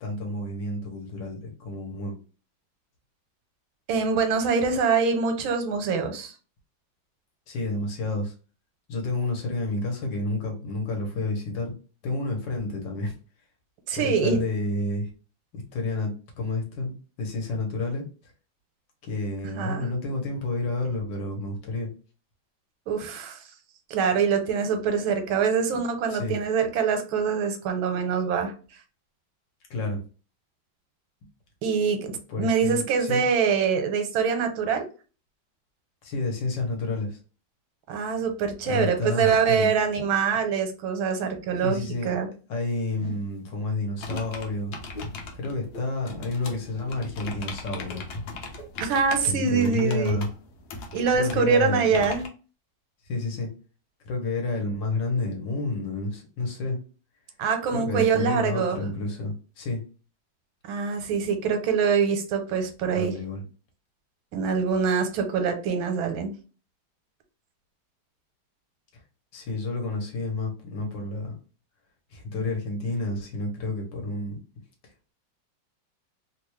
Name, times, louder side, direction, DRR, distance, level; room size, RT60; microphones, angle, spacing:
voice 1, 0.0-2.2 7.5-8.3 8.9-11.7 12.0-13.1 13.9-15.1 15.5-18.0 19.0-21.9 26.1-26.4 29.7-30.0 32.3-33.2 36.0-37.2 38.7-39.7 41.6-42.1 42.5-44.7 45.3-48.0 49.2-50.3 51.1-52.1 53.1-53.5 54.0-56.8 57.7-59.8 62.9-63.4 69.3-71.4 72.1-74.4, left 2 dB, 65° left, 2 dB, 1.6 m, -30 dB
voice 2, 3.9-6.3 13.9-14.4 19.6-19.8 22.9-23.4 23.9-28.5 31.6-32.1 32.4-34.8 37.9-42.3 48.8-50.2 50.9-52.2 57.4-58.8 60.7-63.1 64.3-66.3, right 6 dB, 90° right, 6 dB, 1.5 m, -24 dB
sound 1, 42.9-43.4 44.1-44.2 44.9-45.1 45.7-45.8 46.5-46.6 47.2-47.3 47.9-48.0 48.6-48.7 49.2-49.3 49.9-50.0, equal, 50° left, 1.1 m, -39 dB
sound 2, 44.0-52.3, left 3 dB, 80° left, 1.5 m, -39 dB
3.5 x 2.3 x 3.0 m, 0.35 s
omnidirectional pair, 2.2 m